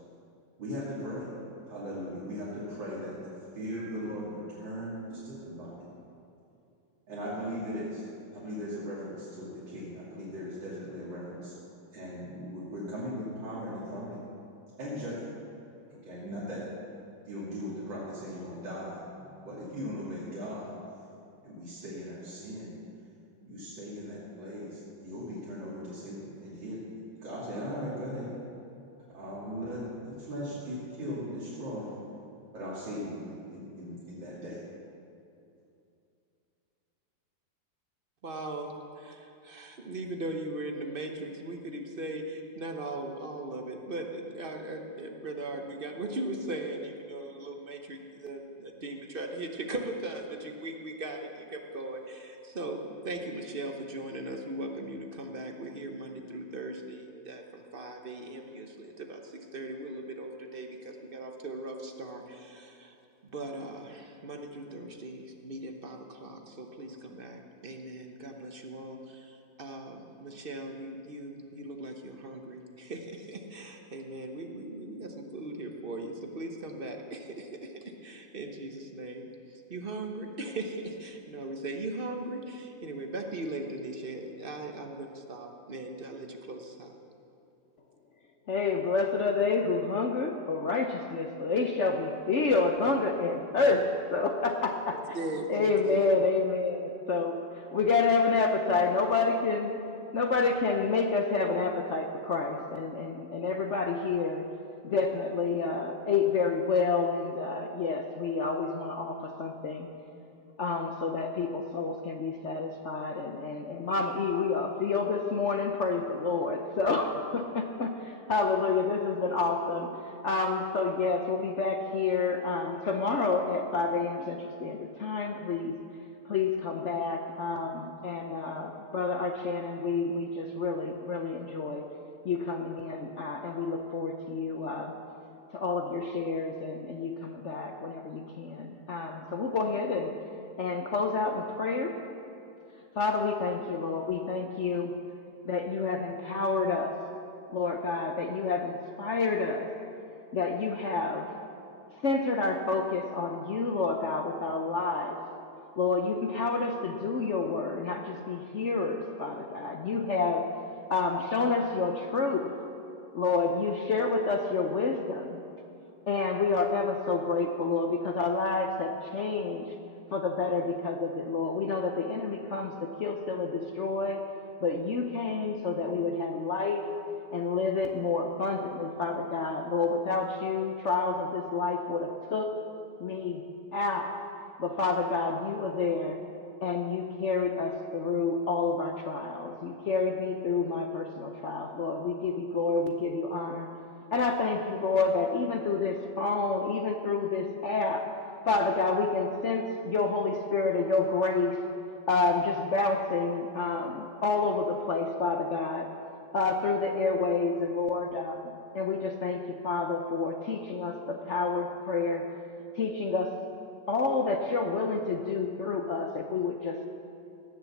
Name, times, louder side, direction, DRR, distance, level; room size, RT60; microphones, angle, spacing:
voice 1, 0.6-1.3 1.7-5.7 7.1-8.0 8.3-11.5 11.9-14.2 14.8-15.2 16.0-16.6 17.3-19.0 19.4-20.7 21.4-22.7 23.4-26.8 27.2-28.3 29.1-31.9 32.5-34.6, equal, 75° right, -9 dB, 3.4 m, -38 dB
voice 2, 38.2-38.7 39.0-62.9 63.3-69.3 69.6-77.7 78.0-79.3 79.7-86.9 95.1-96.1, right 2 dB, 40° right, 3 dB, 0.9 m, -39 dB
voice 3, 88.5-95.2 95.5-99.7 100.1-104.4 104.8-109.9 110.6-125.8 126.2-131.9 132.2-134.9 135.5-140.1 140.6-142.0 143.0-144.9 145.4-147.0 147.5-149.7 150.3-151.3 152.0-155.2 155.8-160.5 160.9-162.5 163.1-165.4 166.1-169.7 170.1-174.2 174.6-176.9 177.3-182.6 183.0-183.4 183.7-184.1 184.6-186.2 186.6-193.7 194.1-198.1 198.5-201.6 202.1-205.9 206.3-212.2 212.7-213.4 213.9-216.9, left 4 dB, 60° left, 4 dB, 0.7 m, -29 dB
18.0 x 7.1 x 7.3 m, 2.7 s
omnidirectional pair, 2.1 m